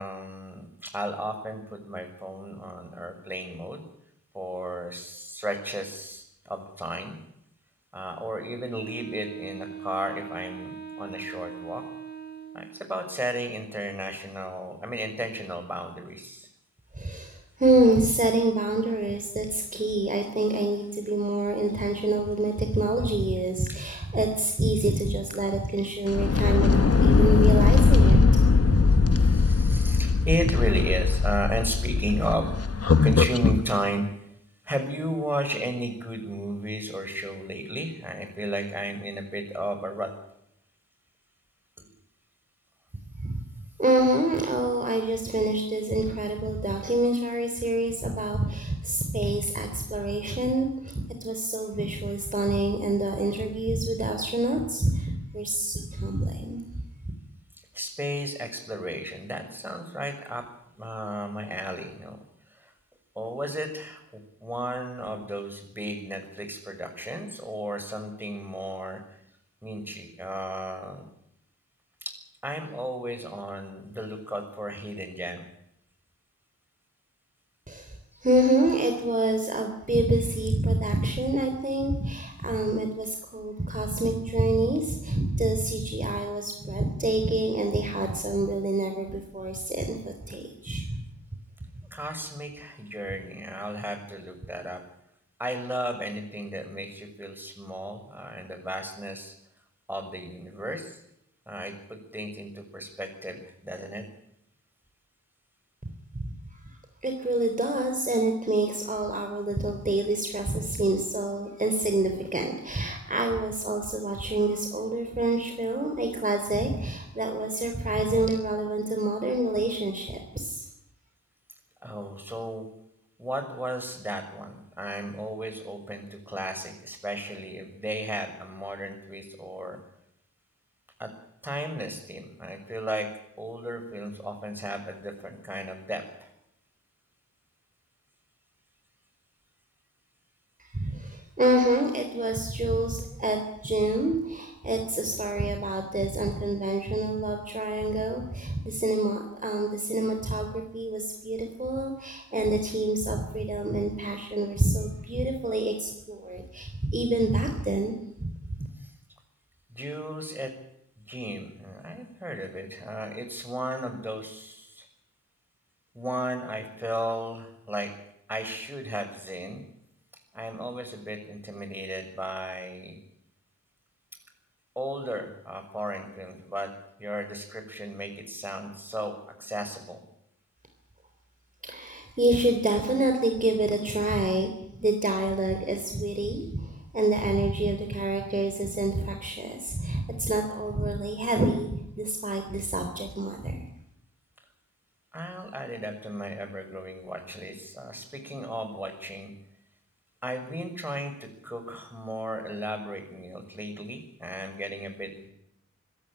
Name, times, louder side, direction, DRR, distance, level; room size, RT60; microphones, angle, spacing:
voice 1, 0.0-3.8 4.3-7.2 7.9-11.8 12.5-16.5 20.2-20.3 20.8-20.9 21.4-21.6 23.7-23.8 24.5-25.1 27.3-27.7 28.9-32.7 33.0-34.1 34.6-40.1 41.8-41.9 57.7-60.4 60.8-62.2 62.5-62.7 63.1-69.0 69.6-71.0 72.0-72.1 72.4-75.5 78.1-78.2 91.9-94.8 95.4-99.3 99.9-101.0 101.5-104.0 121.8-122.7 123.2-129.8 131.0-131.1 131.4-133.1 133.4-136.3 158.8-158.9 159.7-160.5 161.1-164.9 165.9-167.9 168.3-169.6 170.3-173.0 174.8-176.7 177.0-180.0 195.1-199.3 200.2-205.3, equal, 5° right, 6 dB, 6.2 m, -34 dB
Wind instrument woodwind instrument, 8.7-12.9, right 8 dB, 35° left, 3.7 m, -40 dB
voice 2, 16.9-29.3 29.7-29.8 43.2-43.4 43.8-56.6 57.1-57.2 77.7-91.0 106.1-120.7 140.6-157.9 158.2-158.7 181.6-184.5 184.8-193.6, right 1 dB, 25° right, 5 dB, 3.7 m, -27 dB
sound 1, 26.1-33.6, left 4 dB, 55° left, 1.1 m, -20 dB
25.0 x 17.0 x 8.8 m, 0.80 s
wide cardioid pair, 90°, 30 cm